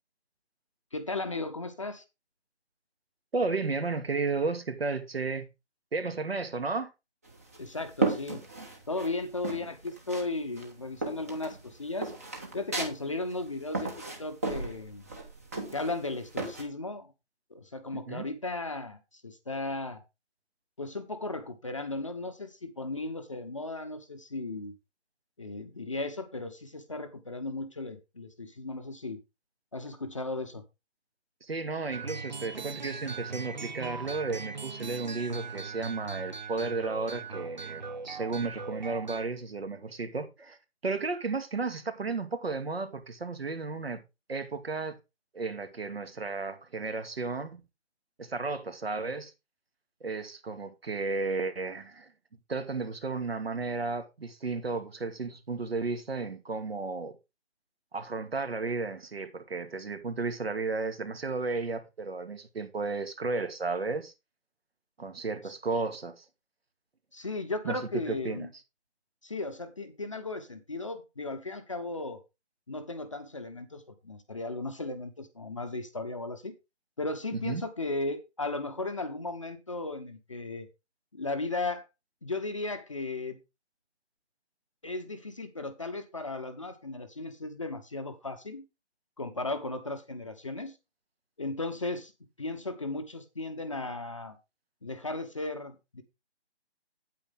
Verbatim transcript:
¿Qué tal, amigo? ¿Cómo estás? Todo bien, mi hermano querido. ¿Vos qué tal, che? Te llamas Ernesto, ¿no? Exacto, sí. Todo bien, todo bien. Aquí estoy revisando algunas cosillas. Fíjate que me salieron unos videos de TikTok que, que hablan del estoicismo. O sea, como que Ujú. ahorita se está, pues, un poco recuperando. No, no sé si poniéndose de moda, no sé si eh, diría eso, pero sí se está recuperando mucho el, el estoicismo. No sé si has escuchado de eso. Sí, no, incluso este, te cuento que yo estoy empezando a aplicarlo. Eh, me puse a leer un libro que se llama El poder de la hora, que según me recomendaron varios, es de lo mejorcito. Pero creo que más que nada se está poniendo un poco de moda porque estamos viviendo en una época en la que nuestra generación está rota, ¿sabes? Es como que tratan de buscar una manera distinta o buscar distintos puntos de vista en cómo afrontar la vida en sí, porque desde mi punto de vista la vida es demasiado bella, pero al mismo tiempo es cruel, ¿sabes? Con ciertas cosas. Sí, yo No creo sé tú qué que opinas. sí, o sea, ti- tiene algo de sentido. Digo, al fin y al cabo, no tengo tantos elementos porque me gustaría algunos elementos como más de historia o algo así. Pero sí Ujú, pienso que a lo mejor en algún momento en el que la vida, yo diría que es difícil, pero tal vez para las nuevas generaciones es demasiado fácil comparado con otras generaciones. Entonces, pienso que muchos tienden a dejar de ser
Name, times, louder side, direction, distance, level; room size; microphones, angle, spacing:
voice 1, 0.9-2.0 7.6-8.4 8.9-12.1 12.5-15.0 15.7-17.1 17.5-20.0 20.8-24.7 25.4-29.2 29.7-30.6 67.1-68.5 69.2-72.2 72.7-76.5 77.0-80.7 81.1-81.9 82.2-83.4 84.8-88.7 89.2-90.8 91.4-92.1 92.4-94.4 94.8-96.0, left 2 dB, 30° left, 0.9 m, -36 dB
voice 2, 3.3-5.5 5.9-6.9 17.9-18.3 31.4-40.6 40.8-44.0 44.3-45.0 45.3-47.6 48.2-49.3 50.0-52.1 52.5-57.2 57.9-64.1 65.0-66.2 67.6-67.8 68.1-68.5 77.4-77.6, right 3 dB, 60° right, 2.4 m, -33 dB
sound 1, 7.3-9.1 9.4-10.3 10.6-16.6, right 3 dB, 15° right, 1.1 m, -34 dB
sound 2, 31.9-39.3, right 4 dB, 40° right, 1.0 m, -39 dB
9.4 x 9.0 x 3.6 m
figure-of-eight pair, 170°, 35 cm